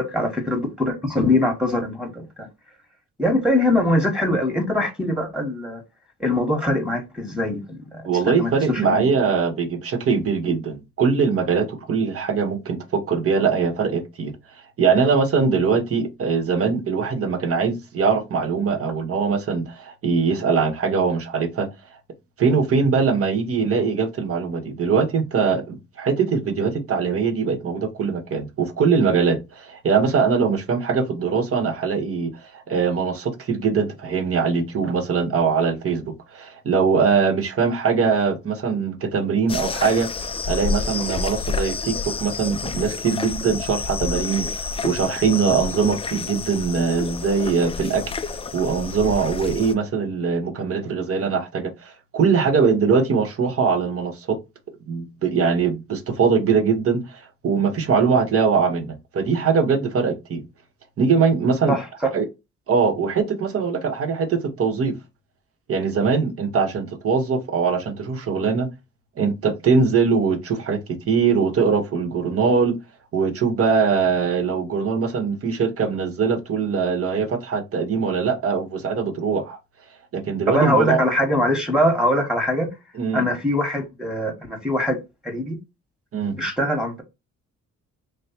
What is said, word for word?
على فكره الدكتور انصر بينا اعتذر النهارده بتاع يعني فاهم. هي مميزات حلوه قوي. انت بقى احكي لي بقى الموضوع فارق معاك ازاي في والله فارق معايا بشكل كبير جدا. كل المجالات وكل حاجه ممكن تفكر بيها لا هي فرق كتير. يعني انا مثلا دلوقتي زمان الواحد لما كان عايز يعرف معلومه او ان هو مثلا يسال عن حاجه هو مش عارفها فين وفين بقى لما يجي يلاقي اجابه المعلومه دي. دلوقتي انت في حته الفيديوهات التعليميه دي بقت موجوده في كل مكان وفي كل المجالات. يعني مثلا انا لو مش فاهم حاجه في الدراسه انا هلاقي منصات كتير جدا تفهمني على اليوتيوب مثلا او على الفيسبوك. لو مش فاهم حاجه مثلا كتمرين او حاجه الاقي مثلا منصه زي تيك توك مثلا ناس كتير جدا شارحه تمارين وشارحين انظمه كتير جدا ازاي في الاكل وانظمه وايه مثلا المكملات الغذائيه اللي انا هحتاجها. كل حاجه بقت دلوقتي مشروحه على المنصات يعني باستفاضه كبيره جدا ومفيش معلومه هتلاقيها واقعه منك. فدي حاجه بجد فرق كتير. نيجي مثلا صح صح اه وحته مثلا اقول لك على حاجه حته التوظيف. يعني زمان انت عشان تتوظف او علشان تشوف شغلانه انت بتنزل وتشوف حاجات كتير وتقرا في الجورنال وتشوف بقى لو الجورنال مثلا في شركه منزله بتقول لو هي فاتحه التقديم ولا لا وساعتها بتروح. لكن طب دلوقتي انا هقول لك الموضوع على حاجه، معلش بقى هقول لك على حاجه. انا امم في واحد آه، انا في واحد قريبي امم اشتغل عند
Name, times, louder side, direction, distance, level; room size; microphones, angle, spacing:
voice 1, 0.0-2.5 3.2-5.8 6.2-8.0 8.4-9.1 61.7-61.8 80.5-82.7 83.1-85.0 85.2-85.6 86.4-87.0, left 1 dB, ahead, 1.4 m, -22 dB
voice 2, 8.0-14.3 14.8-21.7 22.4-54.4 54.9-60.4 61.0-61.8 62.1-62.3 62.7-65.0 65.7-68.7 69.2-72.8 73.1-79.6 80.1-81.0 83.0-83.3 86.1-86.4, right 5 dB, 50° right, 1.0 m, -22 dB
sound 1, 39.5-49.7, left 5 dB, 20° left, 0.3 m, -29 dB
3.3 x 2.6 x 4.2 m
cardioid pair, 90°, 30 cm